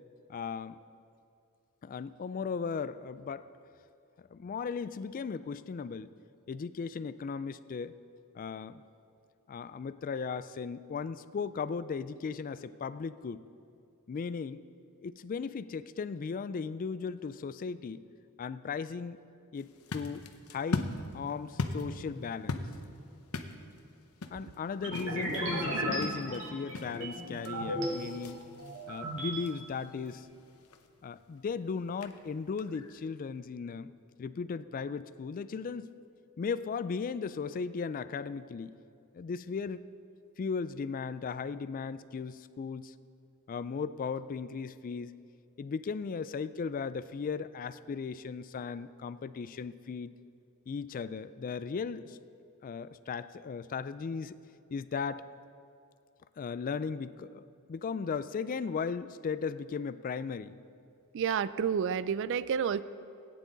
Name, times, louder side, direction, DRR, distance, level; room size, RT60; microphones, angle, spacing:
voice 1, 0.3-0.8 1.8-3.5 4.3-6.1 6.5-7.9 8.3-8.8 9.5-13.5 14.1-14.6 15.0-18.0 18.4-19.2 19.5-20.2 20.5-22.6 24.3-28.4 28.9-30.3 31.0-33.9 34.2-35.9 36.4-38.8 39.1-39.8 40.4-42.9 43.5-45.2 45.6-50.2 50.7-52.2 52.6-54.4 54.7-55.3 56.4-60.6, left 5 dB, 40° left, 14 dB, 0.3 m, -37 dB
sound 1, 19.6-33.1, left 2 dB, 75° left, 0.8 m, -42 dB
sound 2, 24.8-27.9 28.4-29.3, right 1 dB, 85° right, 3.7 m, -35 dB
voice 2, 61.1-62.8, right 7 dB, 55° right, 16 dB, 0.3 m, -29 dB
17.5 x 9.5 x 3.9 m, 2.4 s
head